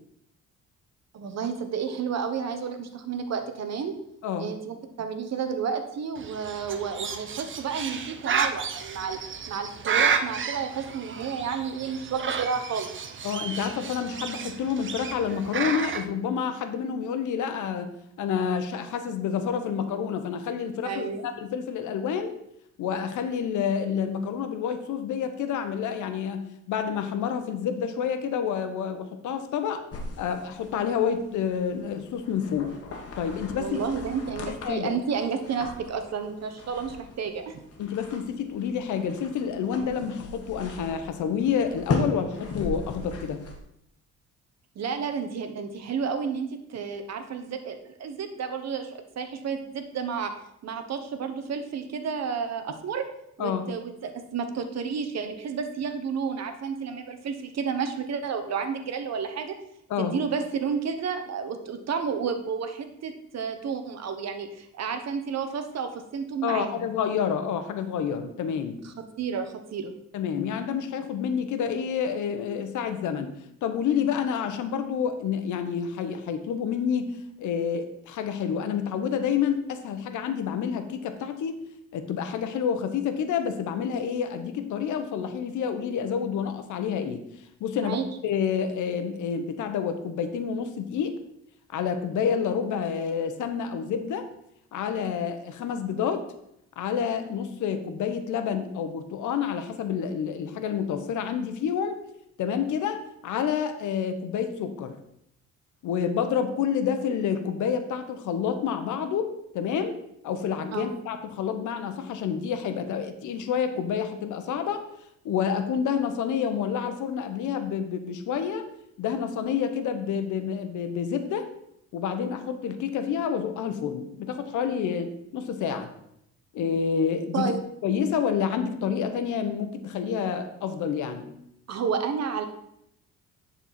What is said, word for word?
والله تصدقي حلوة أوي، أنا عايزة أقول لِك مش هتاخد منِّك وقت كمان، يعني آه. أنتِ ممكن تعمليه كده دلوقتي و و وهيحس بقى إن في تنوع يعني مع ال مع الفراخ مع كده هيحس إن هي يعني إيه مش واخدة صداع خالص. آه، أنتِ عارفة أصل أنا مش حابة أحط لهم الفراخ على المكرونة، ربما حد منهم يقول لي: "لأ، أنا ش حاسس بزفارة في المكرونة." فأنا أخلّي الفراخ أيوه. بالفلفل الألوان، وأخلّي ال ال المكرونة بالwhite sauce ديّة كده أعمل لها يعني بعد ما أحمّرها في الزبدة شوية كده و و وأحطها في طبق، أ أحط عليها white sauce من فوق. طيب أنتِ بس والله ده أنتِ أنجزتِ حاجة. أنتِ أنجزتِ نفسِك أصلًا، أنتِ ما شاء الله مش محتاجة. أنتِ بس نسيتِ تقولي لي حاجة، الفلفل الألوان ده لمّا هاحطه أنا ه هاسويه الأول والّا هاحطه أخضر كده؟ لا، لا، ده أنتِ ده أنتِ حلو أوي إن أنتِ ت عارفة الز الزبدة برضه ش تسيّحي شوية زبدة مع مع touch برضه فلفل كده أسمر وت آه. وت بس ما تكتريش يعني بحيث بس ياخدوا لون، عارفة أنتِ لمّا يبقى الفلفل كده مشوي كده لو لو عندِك grill والّا حاجة، تدّي له آه. بس لون كده والط والطعم و وحتة توم أو يعني عارفة أنتِ اللي هو فص أو فصين توم آه، حاجة معاهم. صغيرة، آه، حاجة صغيرة، تمام. خطيرة، خطيرة. تمام، يعني ده مش هياخد منّي كده إيه، آآ، آآ، ساعة زمن. طب قولي لي بقى أنا عشان برضه ن يعني هي هيطلبوا منّي آآ، حاجة حلوة، أنا متعودة دايمًا أسهل حاجة عندي باعملها الكيكة بتاعتي، تبقى حاجة حلوة وخفيفة كده، بس باعملها إيه، أدّيكِ الطريقة وصلّحي لي فيها قولي لي أزوّد وأنقّص عليها إيه. بُصّي أنا باحط معاكِ. آمم، آآ، بتاع دوّة كوبايتين ونُص دقيق، على كوباية إلّا ربع سمنة أو زبدة، على خمس بيضات، على نُص كوباية لبن أو برتقان على حسب ال ال الحاجة المتوفرة عندي فيهم، تمام كده، على آآ، كوباية سكر. وباضرب كل ده في الكوباية بتاعة الخلاط مع بعضه، تمام، أو في العجانة آه. بتاعة الخلاط بمعنى أصح عشان الدقيق هيبقى ت تقيل شوية، الكوباية هتبقى صعبة، وأكون دهنة صينية ومولعة الفرن قبليها ب ب بشوية، دهنة صينية كده ب ب ب بزبدة، وبعدين أحط الكيكة فيها وأزُقّها الفرن، بتاخد حوالي نُص ساعة. آآ، دي كده طيب. كويسة والّا عندِك طريقة تانية ممكن تخلّيها أفضل يعني؟ هو أنا عل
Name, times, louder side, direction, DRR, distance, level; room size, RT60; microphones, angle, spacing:
voice 1, 1.1-4.0 4.4-9.2 9.5-12.9 20.8-21.3 33.6-37.6 44.7-50.3 50.6-53.1 53.4-59.5 60.0-66.7 68.8-69.9 87.7-88.0 110.7-110.9 127.3-127.6 131.7-132.4, right 6 dB, 60° right, 7 dB, 1.1 m, -31 dB
Bird, 6.2-16.0, right 6 dB, 40° right, 0.7 m, -31 dB
voice 2, 13.2-17.9 18.2-21.1 21.4-22.3 22.8-29.8 30.2-32.8 33.2-33.8 34.5-34.9 37.8-43.4 53.4-53.6 59.9-60.1 66.4-68.8 70.1-73.3 73.6-77.1 77.4-81.6 81.9-87.2 87.6-91.2 91.7-94.3 94.7-96.2 96.8-102.0 102.4-105.0 105.8-110.0 110.2-114.8 115.2-118.6 119.0-121.5 121.9-125.9 126.5-127.5 127.8-131.3, left 7 dB, 80° left, 8 dB, 1.0 m, -28 dB
sound 1, 29.9-43.6, left 3 dB, 50° left, 1.4 m, -37 dB
10.5 x 4.4 x 4.3 m, 0.76 s
cardioid pair, 90°, 30 cm